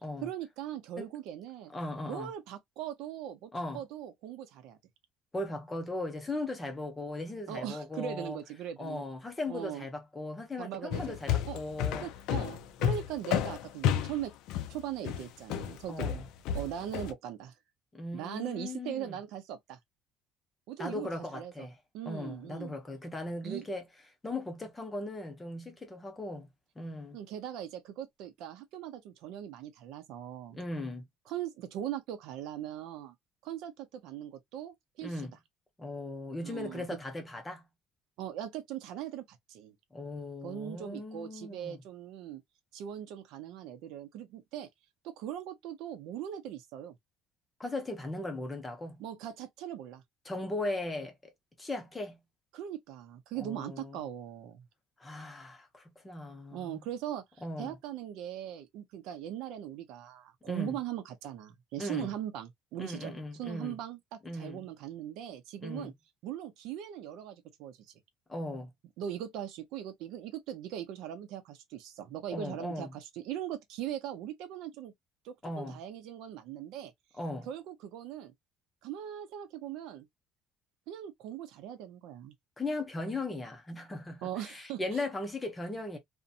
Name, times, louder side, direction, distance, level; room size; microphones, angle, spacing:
voice 1, 0.2-1.7 2.0-4.8 7.5-9.0 9.5-9.9 10.6-11.2 11.5-11.6 12.0-14.3 14.7-16.2 16.5-17.5 18.1-19.8 20.7-21.7 21.9-22.7 23.4-23.6 27.1-30.6 31.3-33.1 33.4-35.1 36.4-36.8 38.2-39.8 40.4-42.4 42.7-44.7 45.0-47.0 49.0-50.0 52.5-54.6 56.5-57.2 57.6-63.1 63.4-65.9 66.2-67.8 69.0-74.9 75.2-76.9 77.5-78.3 78.8-80.1 80.9-82.3 84.2-85.0, right 11 dB, 65° right, 0.6 m, -40 dB
voice 2, 1.7-2.3 3.5-3.8 5.3-8.4 8.8-12.1 15.9-16.2 17.9-19.2 20.8-21.8 22.0-23.9 24.2-26.5 26.8-27.2 30.5-31.0 35.0-35.4 35.8-37.6 39.9-41.8 47.6-49.0 50.2-51.2 51.6-52.2 53.4-54.0 55.0-56.8 57.4-57.7 60.4-60.8 61.8-62.1 62.8-63.8 64.2-64.7 65.6-65.9 68.3-68.7 72.3-72.9 75.4-75.8 77.2-77.5 82.6-86.0, left 2 dB, 10° left, 0.6 m, -38 dB
Walking up wooden stairs in cement hallway, 10.9-17.1, left 9 dB, 65° left, 0.4 m, -31 dB
2.5 x 2.1 x 2.6 m
cardioid pair, 180°, 0 cm